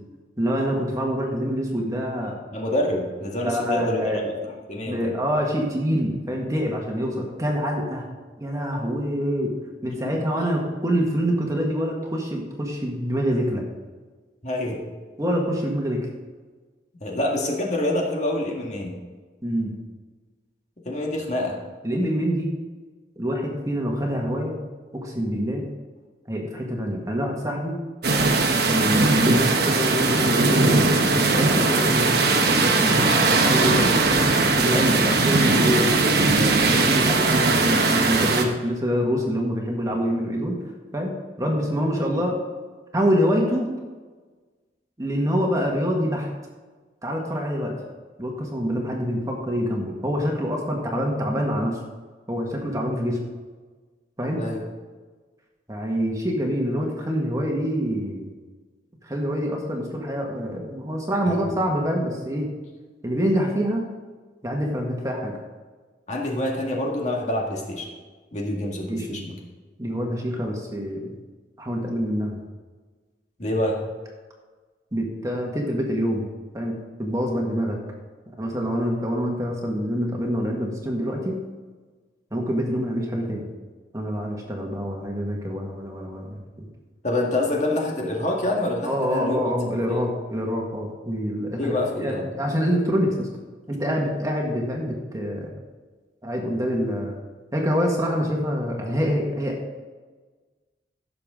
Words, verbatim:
اللي هو انا كنت فاهم موضوع الحزام الاسود ده. ده مدرب الحزام الاسود ده ده, درع تحكيميه ده كده. اه شيء تقيل فاهم، تعب عشان يوصل، كان علقه يا لهوي. من ساعتها وانا كل الفنون القتاليه دي ولا تخش بتخش دماغي ذكرى، ايوه. ولا تخش دماغي ذكرى. لا بس كان الرياضه الحلوه قوي الام ام اي. امم الام ام اي دي خناقه. الام ام دي الواحد فينا لو خدها هوايه اقسم بالله هيبقى في حته ثانيه. انا واحد صاحبي الناس الروس اللي هم بيحبوا يلعبوا ام ام اي دول فاهم، رد بسم الله ما شاء الله حول هوايته لان هو بقى رياضي بحت. تعال اتفرج عليه دلوقتي الواد قسما بالله ما حد بيفكر ايه جنبه، هو شكله اصلا تعبان تعبان على نفسه، هو شكله تعبان في جسمه فاهم. ايوه. يعني شيء جميل ان هو تتخلي الهوايه دي، تخلي الهوايه دي اصلا اسلوب حياه. آه، هو الصراحه الموضوع صعب فاهم، بس ايه اللي بينجح فيها بيعدي في فيها حاجه. عندي هوايه تانيه برضو ان انا بحب العب بلاي ستيشن، فيديو جيمز وبلاي دي ستيشن وكده. دي هوايه شيخه بس آه، حاول تقلل منها. ليه بقى؟ بتقتل بيت اليوم فاهم، بتبوظ بقى دماغك. يعني مثلا لو انا لو انا وانت اصلا نزلنا اتقابلنا ولعبنا بلاي ستيشن دلوقتي، انا ممكن بيت اليوم ما نعملش حاجه تاني، انا بقى عايز اشتغل بقى ولا عايز اذاكر ولا ولا ولا ولا طب انت قصدك ده من ناحيه الارهاق يعني ولا من اه ناحيه ان اه اليوم اه اه بتسلي ايه؟ الارهاق الارهاق اه ليه بقى في ايه يعني؟ عشان الالكترونيكس اصلا انت قاعد قاعد فاهم بت قاعد قدام ال هيك هوايه الصراحه انا شايفها يعني هي هي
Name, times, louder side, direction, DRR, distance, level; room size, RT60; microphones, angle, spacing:
voice 1, 0.4-2.3 3.4-4.3 4.9-8.0 8.4-9.5 9.8-13.6 15.2-16.0 19.4-19.7 21.8-22.5 23.2-24.6 24.9-25.6 26.3-27.8 28.7-32.1 32.5-33.9 34.6-40.6 40.9-41.1 41.4-42.4 42.9-43.7 45.0-46.3 47.0-47.7 48.2-51.8 52.3-53.2 54.2-54.4 55.7-58.3 59.0-62.5 63.0-63.9 64.4-65.3 68.9-69.2 69.8-71.2 71.6-72.4 74.9-76.3 76.5-77.8 78.4-81.4 82.3-83.4 83.9-86.4 88.8-91.7 92.0-93.3 93.7-95.5 96.2-97.2 97.5-99.6, equal, 20° right, -1 dB, 1.6 m, -26 dB
voice 2, 2.5-4.1 4.4-5.0 10.0-10.1 14.4-14.8 17.0-18.9 20.9-21.6 42.1-42.2 54.3-54.6 61.3-61.4 66.1-67.9 68.3-69.3 73.4-73.8 87.0-89.4 89.9-90.0 91.5-92.3, left 1 dB, 40° left, -1 dB, 1.8 m, -26 dB
sound 1, 28.0-38.4, right 3 dB, 60° right, 1.1 m, -19 dB
16.0 x 6.8 x 3.7 m, 1.4 s
head